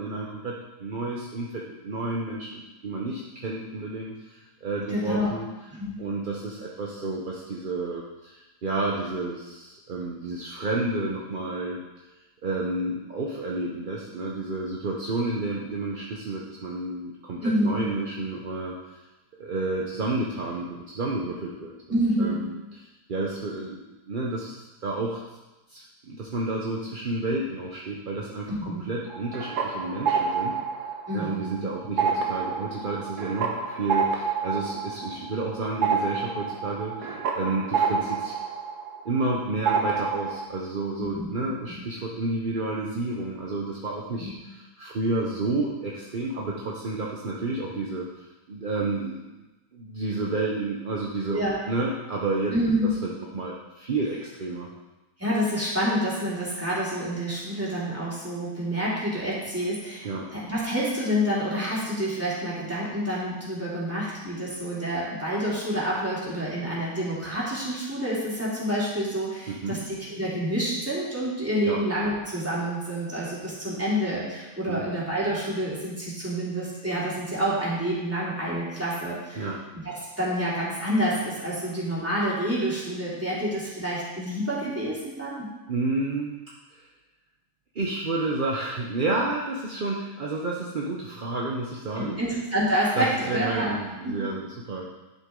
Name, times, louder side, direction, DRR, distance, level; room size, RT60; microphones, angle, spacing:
voice 1, 0.0-5.5 6.0-11.8 12.4-19.0 19.4-21.7 22.2-23.8 24.1-25.2 25.7-30.6 31.1-38.3 39.0-49.4 49.7-51.4 51.7-52.5 53.0-54.7 60.0-60.3 69.5-69.8 71.6-71.8 74.7-74.8 79.4-79.6 85.7-86.4 86.7-86.9 87.7-92.2 93.0-94.8, right 2 dB, 40° right, -3 dB, 0.7 m, -30 dB
voice 2, 4.9-5.3 5.8-6.0 17.4-17.8 21.9-22.4 28.6-28.9 31.1-31.5 41.0-41.3 41.7-41.8 44.2-44.3 51.3-51.6 52.5-52.9 55.2-60.1 60.3-79.4 80.2-85.5 91.9-93.7 94.0-94.2, equal, 10° right, -8 dB, 2.9 m, -28 dB
sound 1, 29.1-31.6 31.9-39.3 39.7-40.5, right 6 dB, 70° right, 1.6 m, -28 dB
10.5 x 6.6 x 3.8 m, 1.1 s
omnidirectional pair, 1.7 m